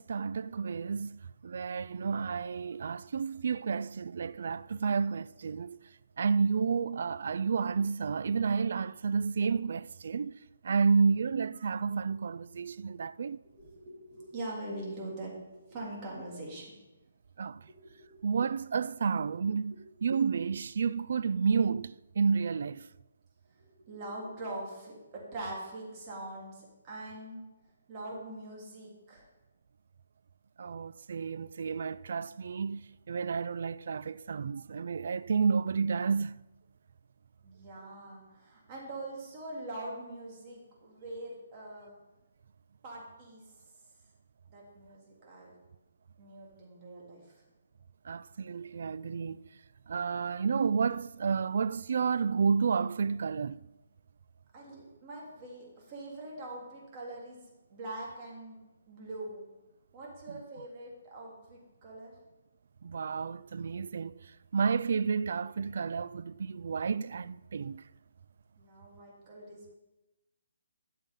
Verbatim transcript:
Start a quiz where you know I ask you a few questions, like rapid fire questions, and you uh, uh, you answer. Even I'll answer the same question, and you know let's have a fun conversation in that way. Yeah, we will do that fun conversation. Okay. What's a sound you wish you could mute in real life? Loud traf- traffic sounds and loud music. Oh, same, same. I trust me. Even I don't like traffic sounds. I mean, I think nobody does. Yeah, and also loud music where uh, parties. That music I'll mute in real life. Absolutely, I agree. Uh, you know, what's uh, what's your go-to outfit color? I my fa- favorite outfit color is black and blue. What's your favorite outfit color? Wow, it's amazing. My favorite outfit color would be white and pink. Yeah, white color is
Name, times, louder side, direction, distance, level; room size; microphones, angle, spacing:
voice 1, 0.0-5.8 6.2-10.4 10.6-13.4 17.4-17.6 18.2-19.7 20.0-22.9 30.6-36.4 48.0-49.4 49.9-53.6 62.8-64.3 64.5-67.8, right 5 dB, 60° right, 0.3 m, -30 dB
voice 2, 13.4-16.8 17.6-18.2 23.5-27.4 27.9-29.3 37.4-42.0 42.8-43.6 44.5-45.5 46.2-47.4 54.5-57.4 57.7-58.6 58.9-59.4 59.9-62.1 68.6-69.8, right 1 dB, 25° right, 3.5 m, -43 dB
13.0 x 7.4 x 5.5 m
hypercardioid pair, 160°, 0 cm